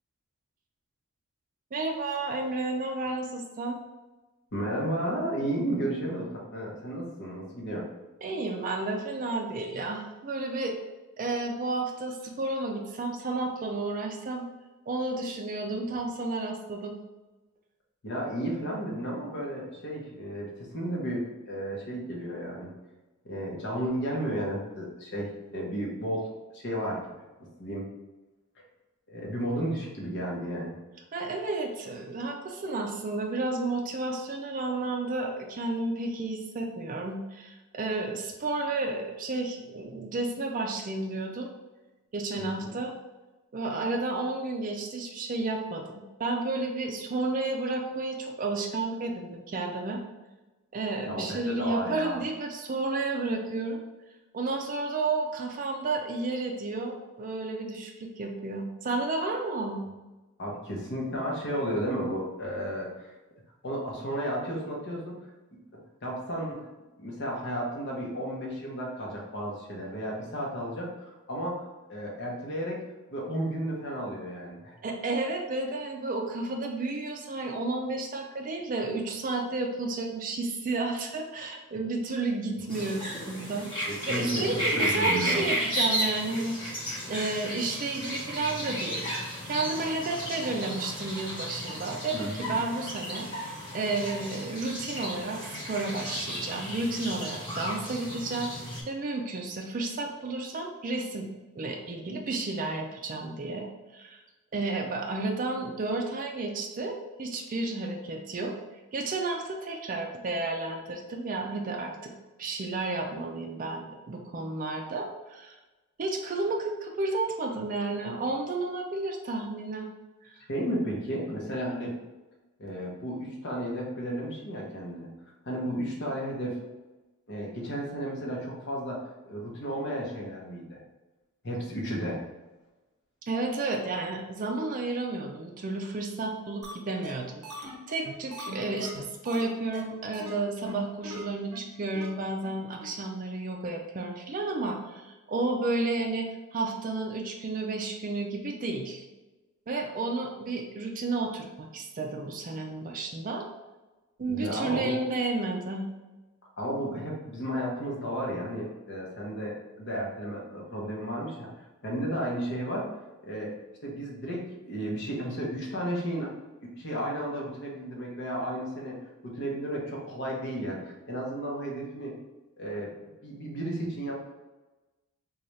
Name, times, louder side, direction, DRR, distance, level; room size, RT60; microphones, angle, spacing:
voice 1, 1.7-3.8 8.2-10.8 11.2-14.5 14.9-17.0 31.1-41.5 42.1-42.9 43.5-50.0 50.7-53.8 54.3-59.8 74.8-98.5 98.9-101.3 101.6-104.2 104.5-108.6 108.9-112.1 112.4-115.6 116.0-119.9 133.2-149.0 149.7-153.5 154.2-155.8, right 3 dB, 40° right, 2 dB, 0.4 m, -32 dB
voice 2, 4.5-7.9 18.0-22.7 23.2-27.0 27.4-27.9 29.1-30.8 42.3-42.7 51.1-52.2 60.4-63.1 63.6-65.2 66.0-66.7 67.0-71.6 71.9-72.8 73.1-74.7 83.9-85.4 92.1-92.6 120.5-122.0 122.6-125.1 125.4-126.6 127.3-130.8 131.4-132.2 154.3-155.0 156.6-161.5 161.8-162.9 163.2-163.5 163.8-166.3 166.6-169.0 169.2-172.1 172.6-172.9 173.2-174.2, right 1 dB, 50° left, -2 dB, 0.8 m, -33 dB
sound 1, 82.7-98.8, equal, 20° left, 0.9 m, -33 dB
sound 2, 136.6-136.7 137.0-137.1 137.4-139.5 139.7-139.8 140.1-140.3 140.7-140.8 141.0-141.2 141.5-141.6 141.9-142.1 142.4-142.5 142.8-142.9, equal, 80° right, 0.6 m, -40 dB
4.0 x 2.3 x 3.1 m, 1.1 s
head